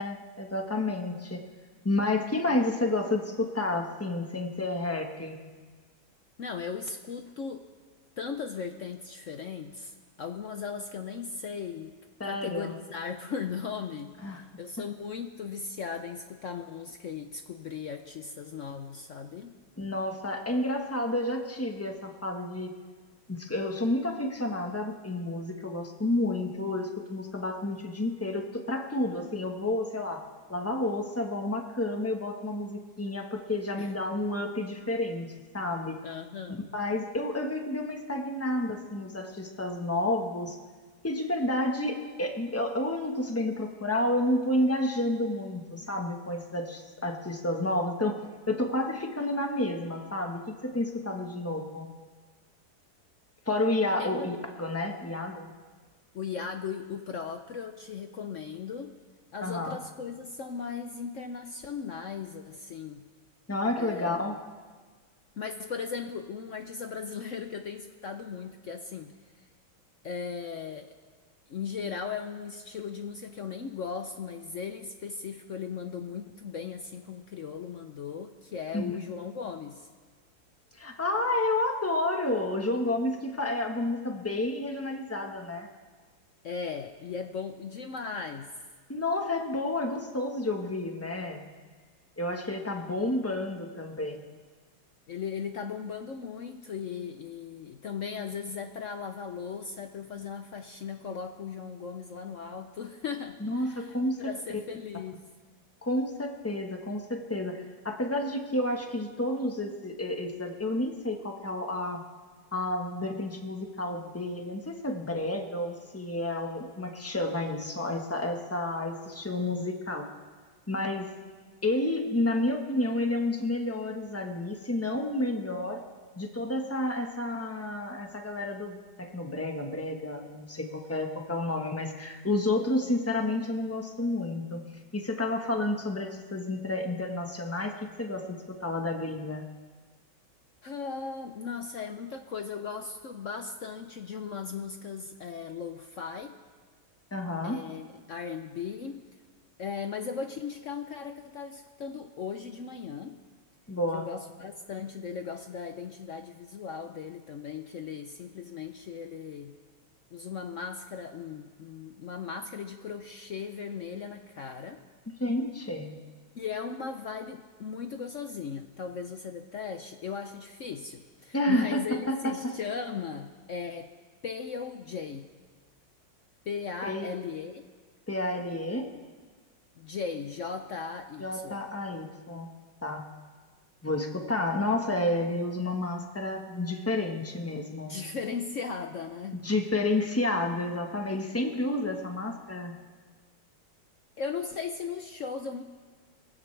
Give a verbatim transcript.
É, exatamente. Mas que mais você gosta de escutar, assim, sem ser rap? Não, eu escuto tantas vertentes diferentes, algumas elas que eu nem sei Sério? categorizar por nome. Eu sou muito viciada em escutar música e descobrir artistas novos, sabe? Nossa, é engraçado, eu já tive essa fase de. Eu sou muito aficionada em música, eu gosto muito, eu escuto música basicamente o dia inteiro, tu- pra tudo, assim, eu vou, sei lá, lavar louça, vou arrumar cama, eu boto uma musiquinha porque já me dá um up diferente, sabe? Aham. Mas eu, eu vi que deu uma estagnada, assim, os artistas novos, e de verdade, é, eu, eu não tô sabendo procurar, ou eu não tô engajando muito, sabe, com esses artis- artistas novos, então eu tô quase ficando na mesma, sabe? O que que você tem escutado de novo? Fora o, Ia, o Eu, Iago, né? Iago? o Iago, o próprio, eu te recomendo. As outras Aham. coisas são mais internacionais, assim. Ah, que legal. Mas, por exemplo, um artista brasileiro que eu tenho escutado muito, que é assim, é, em geral é um estilo de música que eu nem gosto, mas ele em específico ele mandou muito bem, assim como o Criolo mandou, que é o Uhum. João Gomes. Ah, eu adoro! O João Gomes que fa- é uma música bem regionalizada, né? É, e é bom demais. Nossa, é bom, é gostoso de ouvir, né? Eu acho que ele tá bombando também. Ele, ele tá bombando muito e, e também às vezes é pra lavar louça, é pra eu fazer uma faxina, coloco o João Gomes lá no alto Nossa, com pra ser certeza. feliz. Com certeza, com certeza. Apesar de que eu acho que de todos esses, esses eu nem sei qual que é a, a vertente musical dele. Eu não sei se é brega ou se é o- como é que chama isso, essa, essa, esse estilo musical. Mas ele, na minha opinião, ele é um dos melhores ali, se não o melhor de toda essa essa essa galera do Tecnobrega, brega, não sei qual que é, qual que é o nome, mas os outros, sinceramente, eu não gosto muito. E você estava falando sobre artistas intra- internacionais, o que que você gosta de escutar lá da gringa? Ah, nossa, é muita coisa. Eu gosto bastante de umas músicas é, lo-fi, Aham. R and B. É, mas eu vou te indicar um cara que eu estava escutando hoje de manhã, que eu gosto Boa. bastante dele, eu gosto da identidade visual dele também, que ele simplesmente ele usa uma máscara, um- um- uma máscara de crochê vermelha na cara. Gente. E é uma vibe muito gostosinha. Talvez você deteste, eu acho difícil. Mas ele se chama é, Pale J. P, P A L E P-A-L-E, J, J-A-Y. J-A-Y. Tá. Vou escutar. Nossa, é, ele usa uma máscara diferente mesmo. Diferenciada, né? Diferenciado, exatamente. Ele sempre usa essa máscara? Eu não sei se nos shows eu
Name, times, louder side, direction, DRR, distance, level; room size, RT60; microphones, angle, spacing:
voice 1, 0.0-1.4 1.8-5.4 12.2-12.7 14.2-14.4 19.8-22.7 23.3-30.2 30.5-35.3 35.5-36.0 36.7-40.6 41.0-48.2 48.5-51.9 53.5-55.5 59.4-59.8 63.5-64.4 78.7-79.1 80.8-85.7 88.9-91.5 92.2-94.2 103.4-104.2 105.8-112.0 112.5-120.1 120.7-121.1 121.6-125.8 126.2-134.6 134.9-137.7 138.0-139.4 147.1-147.6 153.7-154.1 165.2-165.9 171.3-172.3 176.8-177.1 178.1-178.9 181.2-182.5 182.8-183.0 183.8-187.9 189.4-192.7, left 2 dB, 10° left, 3 dB, 0.8 m, -30 dB
voice 2, 6.4-7.7 8.2-12.0 12.2-19.6 33.8-33.9 36.0-36.7 54.0-54.3 56.1-59.0 59.3-63.1 63.8-64.4 65.4-69.5 70.0-70.9 71.5-79.9 86.4-88.6 95.1-105.2 140.6-146.4 147.4-149.0 149.6-153.2 153.9-159.5 160.1-164.8 166.3-173.9 174.2-175.3 176.5-177.6 179.8-181.7 187.8-189.4 194.2-195.6, left 6 dB, 75° left, 6 dB, 0.7 m, -37 dB
23.5 x 16.0 x 3.3 m, 1.5 s
omnidirectional pair, 2.2 m